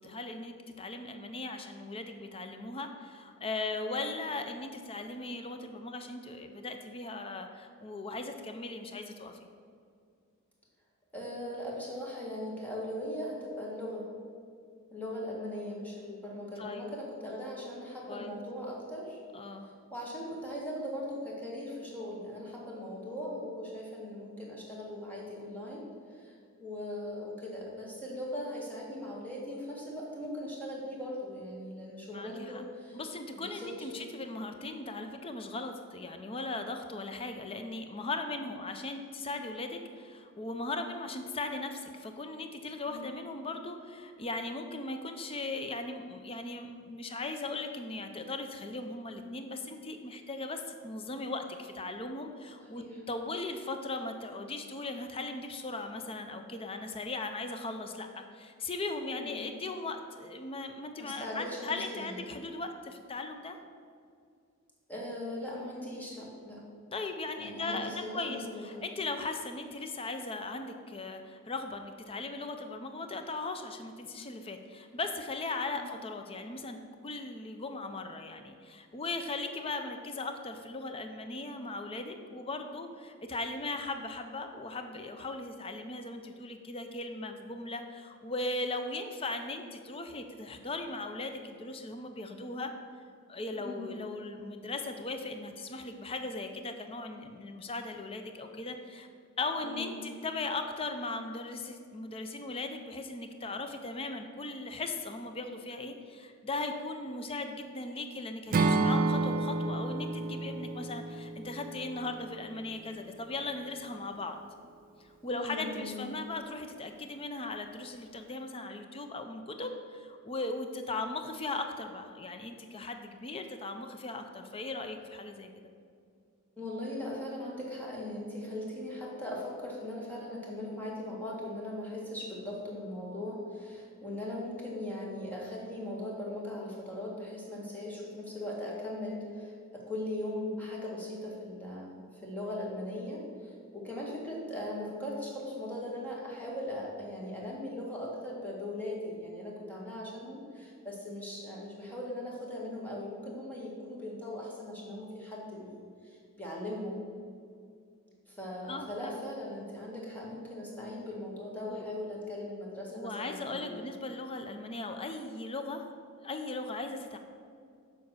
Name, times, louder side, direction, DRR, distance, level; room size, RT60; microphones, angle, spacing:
voice 1, 0.0-9.4 16.6-16.9 18.1-18.3 19.3-19.7 32.1-32.6 32.9-63.6 66.9-92.7 93.3-99.1 99.4-114.4 115.2-125.7 158.7-159.2 161.7-161.9 162.9-165.9 166.2-167.2, left 2 dB, 25° left, 6 dB, 0.5 m, -38 dB
voice 2, 11.1-14.1 14.9-19.2 19.6-33.0 33.4-34.1 42.8-43.1 52.6-53.0 59.1-59.4 61.0-62.2 64.9-66.6 67.4-68.8 75.7-75.9 93.5-93.9 99.6-99.9 115.3-116.0 126.6-157.0 158.3-164.0, left 1 dB, 10° left, -3 dB, 1.6 m, -39 dB
Acoustic guitar / Strum, 108.5-112.6, right 3 dB, 40° right, 0.4 m, -30 dB
7.1 x 5.3 x 6.2 m, 2.3 s
head